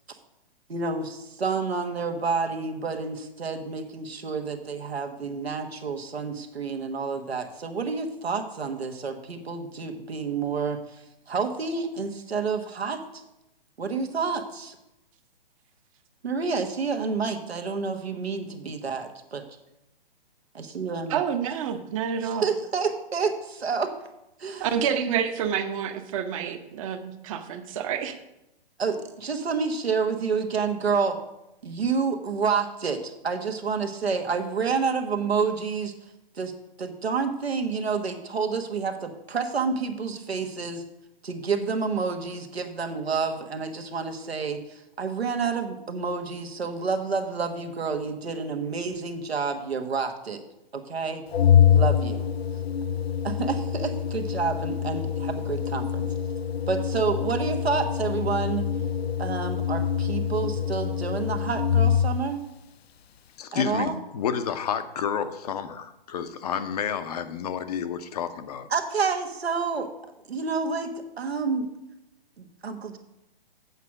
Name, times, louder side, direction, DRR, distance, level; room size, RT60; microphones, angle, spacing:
voice 1, 0.7-11.0 11.3-13.2 13.8-14.7 16.2-19.4 20.5-21.2 22.4-23.9 24.4-25.2 28.8-31.2 31.6-35.9 36.4-36.5 36.8-40.8 41.2-50.4 50.7-51.2 51.7-52.3 53.2-56.1 56.7-58.6 59.2-62.4 63.5-64.0 68.7-69.9 70.3-71.7 72.4-73.0, right 5 dB, 80° right, 6 dB, 1.4 m, -29 dB
voice 2, 21.1-22.5 24.6-28.2, right 8 dB, 35° right, 8 dB, 0.9 m, -28 dB
Organ, 51.3-62.3, left 9 dB, 80° left, 0.5 m, -25 dB
voice 3, 63.4-68.7, left 7 dB, 40° left, 10 dB, 0.6 m, -30 dB
8.1 x 4.8 x 7.5 m, 0.88 s
hypercardioid pair, 135°, 31 cm